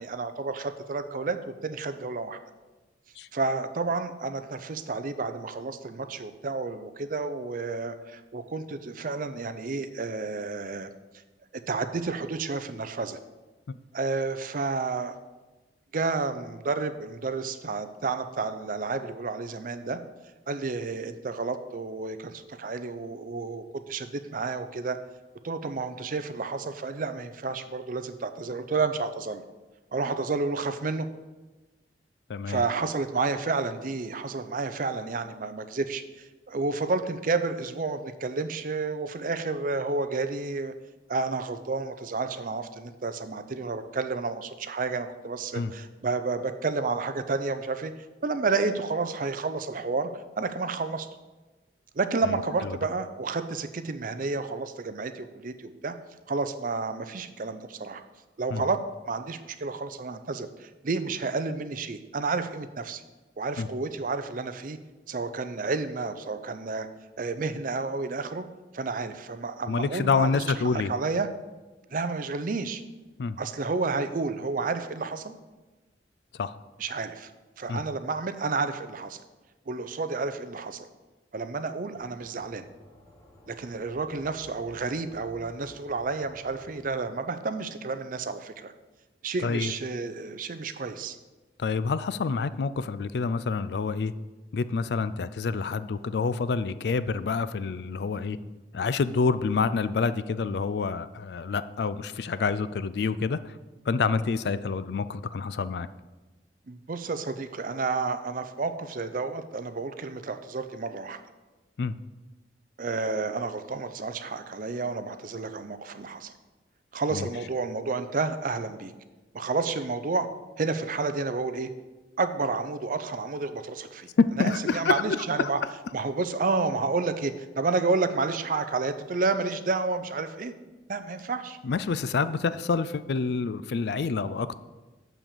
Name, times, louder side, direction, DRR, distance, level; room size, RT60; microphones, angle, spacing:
voice 1, 0.0-2.4 3.3-10.9 11.5-13.2 13.9-15.2 15.9-20.0 20.5-25.0 25.4-29.4 29.9-31.1 32.5-40.7 41.1-47.9 48.2-50.1 50.4-51.1 51.9-55.9 56.3-58.0 58.4-58.8 59.1-63.0 63.4-64.8 65.1-66.9 67.2-68.4 68.7-70.4 70.9-71.3 71.9-72.8 73.4-75.4 76.8-77.3 77.6-79.2 79.7-80.9 81.3-82.7 83.5-88.7 89.2-91.2 106.7-111.2 112.8-116.3 116.9-118.9 119.3-120.3 120.6-121.7 122.2-124.1 124.4-125.6 125.9-130.5 130.9-131.6, right 3 dB, 50° right, 10 dB, 0.5 m, -30 dB
voice 2, 32.3-32.6 45.5-45.7 52.2-52.4 58.5-58.6 63.6-63.7 69.7-70.9 73.2-73.4 76.4-76.5 77.7-77.8 89.4-89.7 91.6-94.1 94.5-98.4 98.7-103.6 103.9-105.9 111.8-111.9 117.1-117.3 124.2-125.2 131.6-134.6, left 4 dB, 65° left, 15 dB, 0.4 m, -27 dB
sound 1, 81.9-86.9, equal, 20° left, 1.3 m, -54 dB
7.0 x 6.0 x 6.6 m, 1.2 s
head